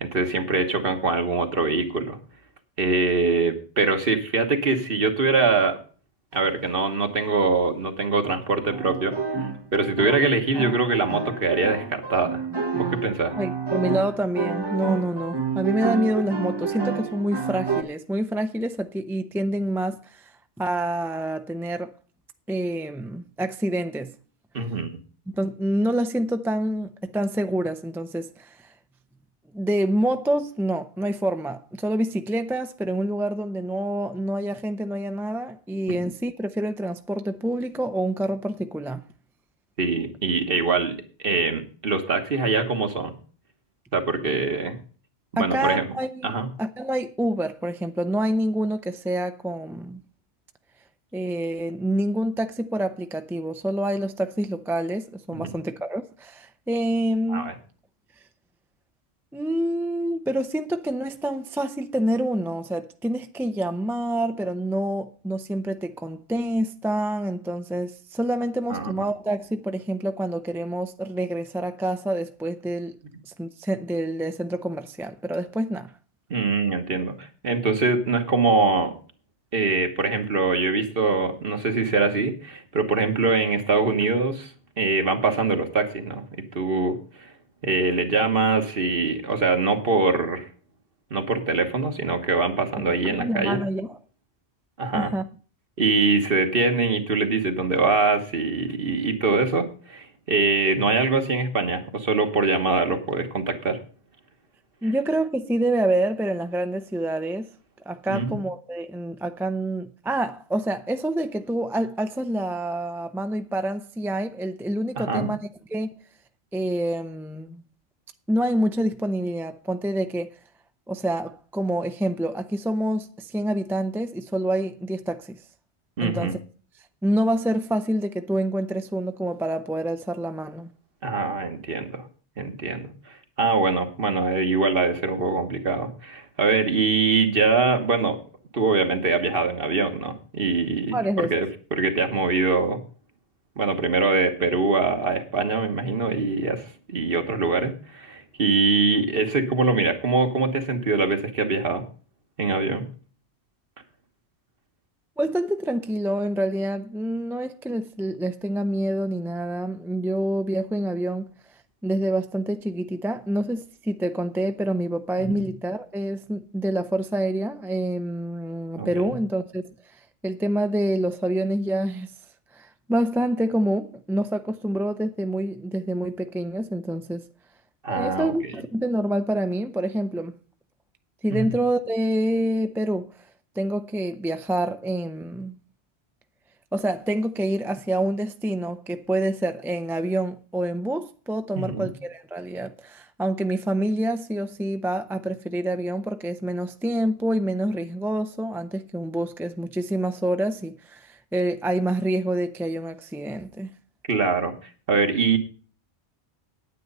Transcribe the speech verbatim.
entonces siempre chocan con algún otro vehículo. Eh, pero sí, fíjate que si yo tuviera, a ver, que no, no tengo, no tengo transporte propio, pero si tuviera que elegir, yo creo que la moto quedaría descartada. ¿Vos qué pensás? Ay, por mi lado también. No, no, no. A mí me da miedo las motos. Siento que son muy frágiles, muy frágiles a ti- y tienden más a tener em, accidentes. Ujú. Entonces, no las siento tan, tan seguras. Entonces, de motos, no, no hay forma. Solo bicicletas, pero en un lugar donde no, no haya gente, no haya nada. Y en sí prefiero el transporte público o un carro particular. Sí, y, e igual, eh, los taxis allá cómo son. O sea, porque, bueno, por Acá no ejemplo, hay, ajá, acá no hay Uber, por ejemplo. No hay ninguno que sea con eh, ningún taxi por aplicativo. Solo hay los taxis locales, son ujú. bastante caros. A Em, ver, Mm, pero siento que no es tan fácil tener uno, o sea, tienes que llamar, pero no, no siempre te contestan, entonces solamente hemos ah, tomado taxi, por ejemplo, cuando queremos regresar a casa después del, cen- del centro comercial, pero después nada. mm, entiendo. Entonces, no es como, eh, por ejemplo, yo he visto, no sé si será así, pero por ejemplo en Estados Unidos eh, van pasando los taxis, ¿no? Y tú eh, le llamas y, o sea, no por, no por teléfono, sino que van pasando ahí en la La mano calle. ya. Ajá. Ajá. Y se detienen y tú les dices dónde vas y, y- y todo eso. Eh, ¿no hay algo así en España? ¿O solo por llamada los puedes contactar? Yo creo que sí debe haber, pero en las grandes ciudades, acá Mm. como, de- en- acá, en- ah, o sea, eso de que tú al- alzas la mano y paran, sí hay, el, el único tema Ajá. es que em, no hay mucha disponibilidad. Ponte de que, o sea, como ejemplo, aquí somos cien habitantes y solo hay diez taxis. Entonces, Ujú. no va a ser fácil de que tú encuentres uno como para poder alzar la mano. Ah, entiendo, entiendo. Ah, bueno, bueno, eh, igual ha de ser un poco complicado. A ver, y ya, bueno, tú obviamente has viajado en avión, ¿no? Y Varias veces. porque, porque te has movido, bueno, primero de Perú a, a España, me imagino, y, has- y otros lugares. Y ese, ¿cómo lo miras? ¿Cómo, cómo te has sentido las veces que has viajado en avión? Bastante tranquilo, en realidad. No es que les, les tenga miedo ni nada. Yo viajo en avión desde bastante chiquitita. No sé si te conté, pero mi papá es Ujú. militar, es de la Fuerza Aérea en Ok. Perú. Entonces, el tema de los aviones ya es bastante común. Nos acostumbró desde muy, desde muy pequeños. Entonces, es Ah, ok. algo bastante normal para mí. Por ejemplo. Si Ujú. dentro de Perú tengo que viajar en, o sea, tengo que ir hacia un destino que puede ser en avión o en bus, puedo tomar Ujú. cualquiera en realidad. Aunque mi familia sí o sí va a preferir avión porque es menos tiempo y menos riesgoso antes que un bus que es muchísimas horas y eh, hay más riesgo de que haya un accidente. Claro. A ver, y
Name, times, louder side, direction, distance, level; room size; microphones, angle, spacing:
voice 1, 0.0-2.2 2.8-5.8 6.3-9.2 9.7-12.5 12.8-13.4 24.5-24.9 39.8-41.0 41.2-43.2 43.9-44.8 45.3-45.8 46.2-46.5 55.4-55.5 57.3-57.5 68.7-68.9 76.3-78.9 79.5-84.5 84.8-86.2 86.5-87.3 87.6-90.5 91.1-93.6 94.8-95.1 95.8-103.8 108.1-108.4 115.0-115.3 126.0-126.3 131.0-132.0 132.4-138.2 138.5-142.8 143.6-151.8 152.4-152.9 165.2-165.4 168.8-169.2 177.8-178.3 181.3-181.4 191.5-191.9 204.1-204.5 204.9-205.4, right 4 dB, 55° right, 1.6 m, -23 dB
sound 1, 6.4-6.6 8.7-17.8, right 5 dB, 25° right, 0.8 m, -29 dB
voice 2, 13.4-20.3 20.6-21.9 22.5-24.1 25.3-28.6 29.5-39.0 45.4-46.3 46.6-50.0 51.1-57.6 59.3-72.9 73.3-75.9 93.0-94.0 94.9-95.3 104.8-107.5 107.9-115.9 116.5-117.6 118.3-120.3 120.9-125.4 126.0-126.4 127.0-130.7 140.9-141.4 155.2-161.3 161.8-169.6 170.2-172.1 172.5-177.2 177.9-180.4 181.2-183.1 183.6-185.6 186.7-203.7, right 1 dB, 5° right, 0.5 m, -27 dB
9.4 x 9.2 x 5.4 m
omnidirectional pair, 1.2 m